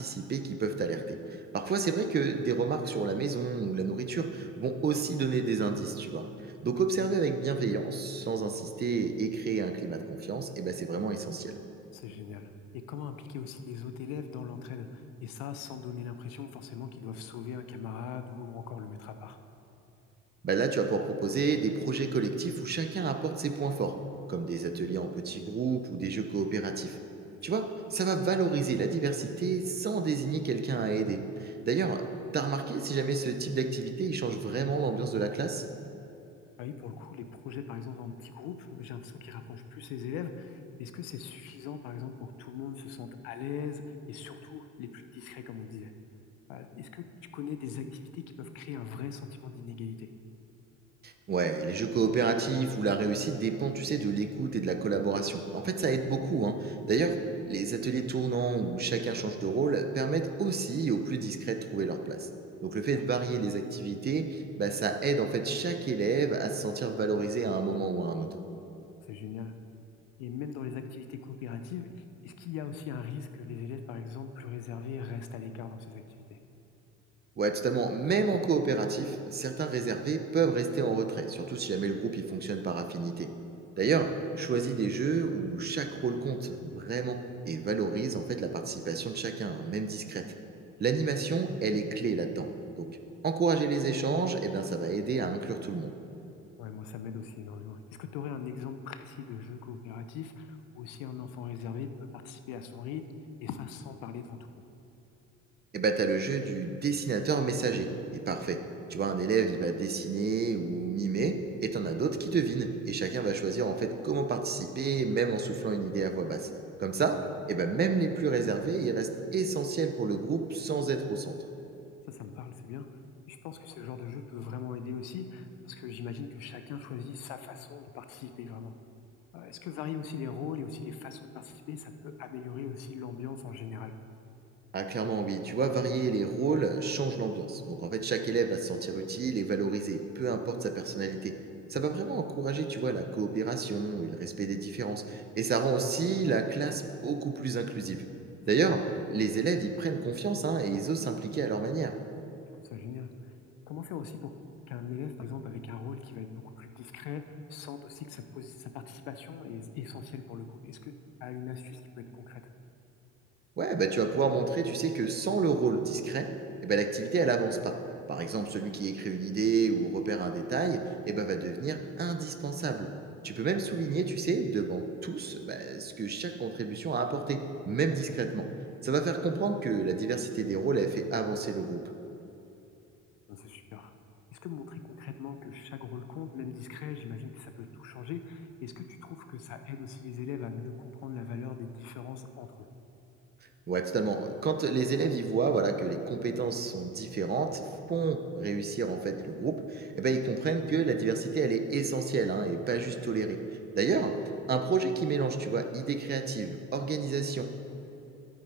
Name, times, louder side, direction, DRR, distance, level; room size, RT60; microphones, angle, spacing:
voice 1, 0.0-6.2 6.6-11.6 20.4-24.0 24.3-27.0 27.4-32.0 32.3-35.6 51.0-57.2 57.5-62.3 62.6-68.3 77.4-83.3 83.8-84.1 84.4-90.3 90.8-92.5 92.8-92.9 93.2-95.9 105.7-108.6 108.9-116.5 116.8-117.2 117.5-121.4 134.7-141.4 141.7-148.1 148.5-151.9 163.6-166.3 166.6-167.8 168.1-172.9 173.2-178.5 178.8-181.8 193.7-203.4 203.8-204.2 204.5-207.4, right 5 dB, 25° right, 6 dB, 0.7 m, -30 dB
voice 2, 11.9-19.4 24.5-24.6 27.4-27.5 36.6-45.9 46.5-47.1 47.3-50.1 62.9-63.0 69.1-69.5 70.2-76.0 76.3-76.4 83.7-83.9 87.5-87.7 96.6-103.0 103.4-104.6 117.2-117.3 122.1-122.9 123.3-128.7 129.3-134.0 141.7-141.8 152.6-153.3 153.7-154.3 154.7-160.9 161.2-162.4 168.3-168.5 183.3-183.9 184.3-192.7 203.9-204.0, left 7 dB, 60° left, 8 dB, 0.7 m, -40 dB
13.0 x 8.6 x 2.7 m, 2.8 s
figure-of-eight pair, 60°, 39 cm